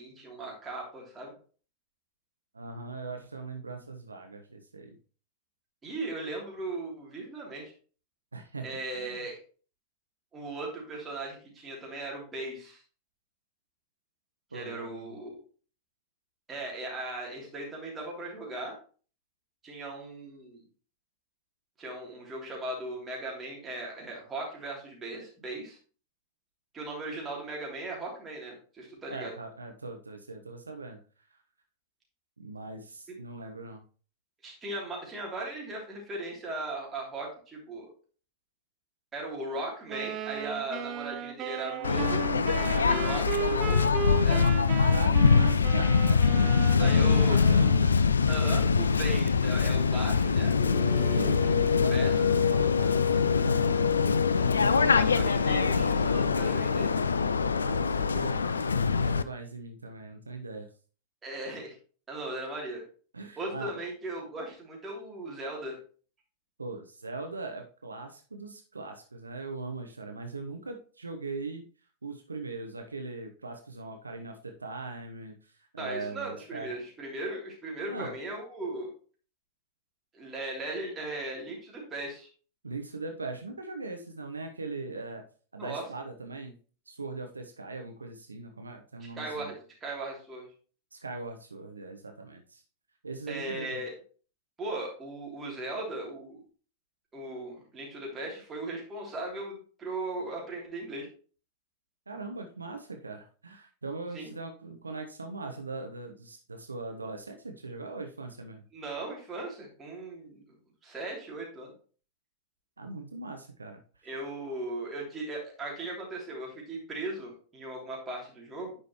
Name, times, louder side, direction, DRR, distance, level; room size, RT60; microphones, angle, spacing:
voice 1, 0.0-1.3 5.8-7.7 8.6-9.4 10.3-12.8 14.5-15.4 16.5-18.7 19.6-20.6 21.8-25.8 26.7-29.3 34.4-37.9 39.1-42.3 42.6-43.9 44.2-44.4 46.8-47.4 48.3-50.6 51.9-52.1 54.7-56.9 61.2-61.7 62.1-62.8 63.4-65.8 75.8-78.9 80.1-82.3 85.6-85.8 89.2-90.5 93.3-93.9 94.6-96.4 97.1-101.1 104.1-104.3 108.7-110.4 110.8-111.7 114.0-118.8, right 2 dB, 20° right, -2 dB, 3.1 m, -38 dB
voice 2, 2.5-5.0 8.3-9.2 14.5-15.2 29.1-31.0 31.3-31.4 32.4-33.8 44.9-48.3 51.0-53.6 57.6-60.7 63.1-63.8 66.6-71.6 72.0-76.7 77.9-78.2 82.6-85.2 85.5-86.5 86.9-89.5 90.9-92.6 93.0-93.8 102.1-108.6 112.8-113.8, right 3 dB, 80° right, 4 dB, 0.8 m, -40 dB
sound 1, 39.9-47.9, right 8 dB, 35° right, 0.6 m, -35 dB
Waves surf, 41.8-59.2, left 5 dB, 75° left, 0.4 m, -24 dB
sound 2, 50.2-58.4, left 8 dB, 55° left, 2.3 m, -32 dB
9.8 x 5.2 x 3.0 m, 0.40 s
figure-of-eight pair, 90°, 0 cm